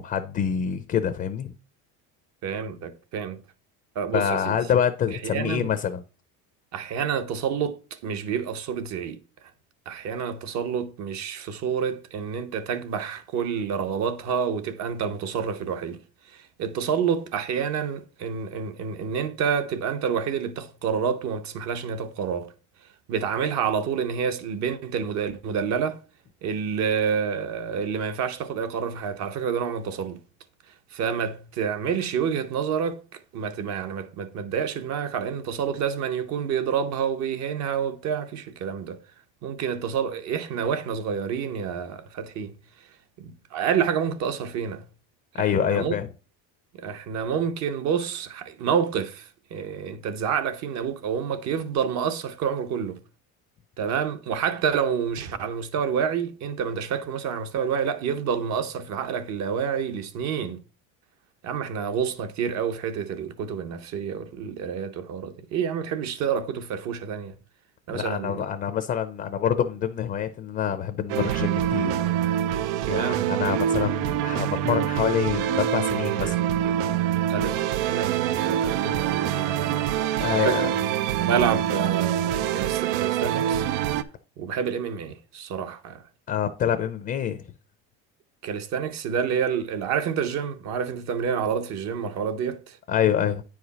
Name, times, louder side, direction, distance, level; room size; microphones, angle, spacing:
voice 1, 0.0-1.5 4.1-6.0 45.3-46.1 67.9-71.9 72.9-76.4 80.2-80.7 86.3-87.4 92.9-93.4, left 8 dB, 30° left, 0.5 m, -26 dB
voice 2, 2.4-3.4 3.9-4.6 5.2-5.7 6.7-7.8 8.0-9.2 9.9-16.0 16.3-22.5 23.1-26.0 26.4-30.2 30.9-33.0 33.3-39.0 39.4-42.6 43.2-44.8 45.4-45.9 46.7-53.0 53.8-60.6 61.4-67.3 67.9-68.4 72.9-73.4 77.3-83.6 84.4-86.0 88.4-92.8, right 7 dB, 55° right, 0.9 m, -28 dB
Classical Rock, 71.1-84.0, right 10 dB, 85° right, 0.6 m, -25 dB
9.2 x 5.0 x 4.0 m
cardioid pair, 155°, 34 cm